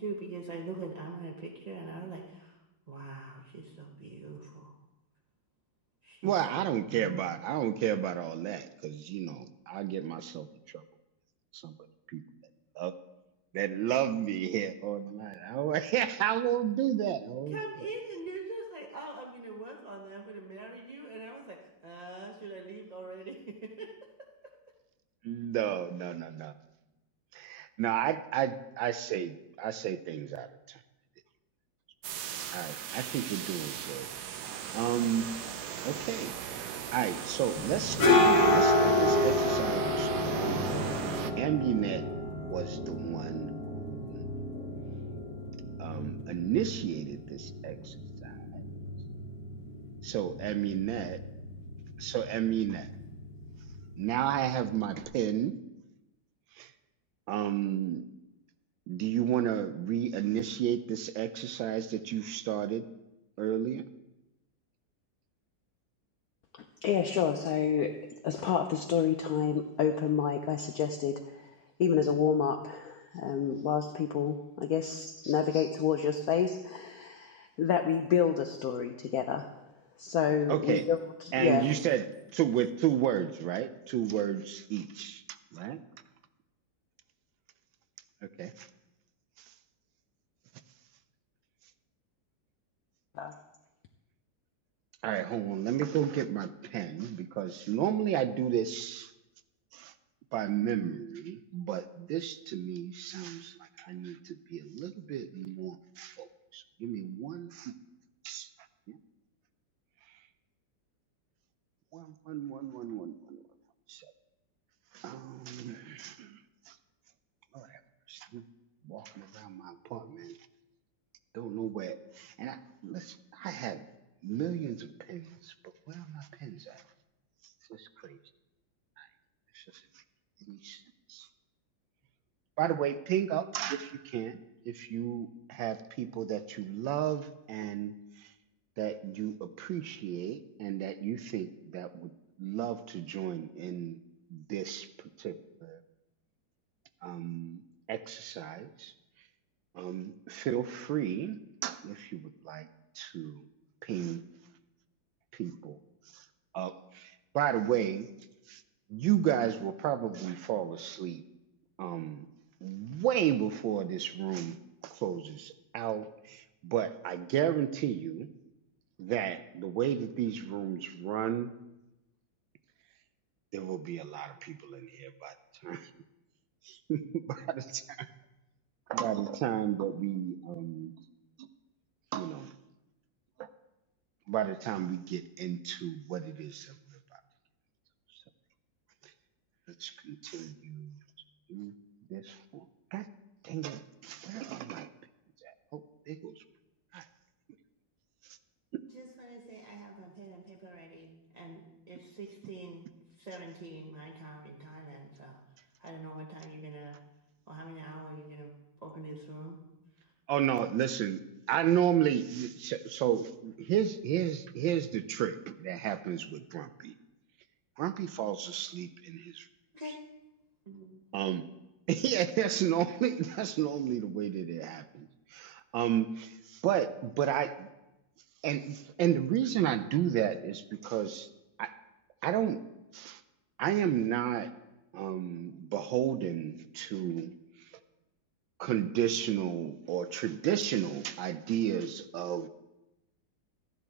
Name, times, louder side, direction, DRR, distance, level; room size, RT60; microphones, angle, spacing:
voice 1, 0.0-2.5 2.9-4.7 6.0-7.2 17.5-21.6 21.8-23.4 23.8-23.9 198.9-201.1 201.3-201.6 201.9-202.9 203.2-205.4 205.8-207.0 207.5-208.5 208.8-209.6 219.7-220.0 220.7-220.9, right 3 dB, 45° right, -1 dB, 0.5 m, -43 dB
voice 2, 6.2-10.5 10.7-10.8 11.5-11.7 12.1-12.2 12.8-12.9 13.5-17.6 25.2-26.5 27.3-30.8 32.5-34.1 34.7-35.3 35.8-40.1 40.4-41.0 41.4-42.0 42.4-44.2 45.8-47.9 48.2-48.6 50.0-51.2 52.0-52.9 54.0-55.6 56.6-56.7 57.3-58.0 58.9-62.9 63.4-63.9 80.5-80.8 81.3-82.0 82.3-85.2 85.5-85.8 88.4-88.7 95.0-99.1 99.7-99.9 100.3-106.3 106.5-107.7 108.2-108.5 108.9-109.0 111.9-113.4 113.9-114.1 114.9-116.4 116.7-116.8 117.5-117.7 118.1-118.4 118.8-120.4 121.3-123.8 124.2-125.5 125.9-126.8 127.8-128.2 129.0-129.1 129.5-129.6 130.5-130.8 131.1-131.3 132.6-134.4 134.7-137.9 138.8-142.1 142.4-144.0 144.3-144.9 145.2-145.4 145.6-145.8 147.0-147.6 147.9-148.9 149.7-152.7 153.0-153.4 153.8-154.2 155.4-155.8 156.5-158.1 158.5-158.6 158.9-161.2 161.8-162.3 162.6-164.6 164.8-168.3 169.0-171.5 173.5-175.3 175.6-175.9 176.7-178.1 178.9-180.9 181.4-181.5 182.1-182.5 183.4-183.5 184.3-186.8 189.8-191.0 191.5-191.7 192.1-192.6 192.9-193.1 193.4-194.9 195.4-195.8 196.1-196.3 196.9-197.0 198.7-198.8 210.3-211.2 211.5-216.9 217.8-219.5 221.1-221.4 221.9-227.7 228.4-231.3 231.6-231.7 232.2-232.6 232.9-233.2 233.6-234.5 234.9-237.3 238.6-242.5, right 11 dB, 85° right, 13 dB, 1.3 m, -33 dB
sound 1, 32.0-41.3, right 9 dB, 70° right, 1.0 m, -38 dB
sound 2, 37.6-55.0, left 1 dB, 55° left, 1.9 m, -31 dB
voice 3, 66.8-67.9 68.2-71.5 71.8-79.4 80.0-81.8 93.1-93.3, left 8 dB, 70° left, 5 dB, 0.9 m, -29 dB
13.0 x 10.0 x 3.5 m, 0.96 s
omnidirectional pair, 2.0 m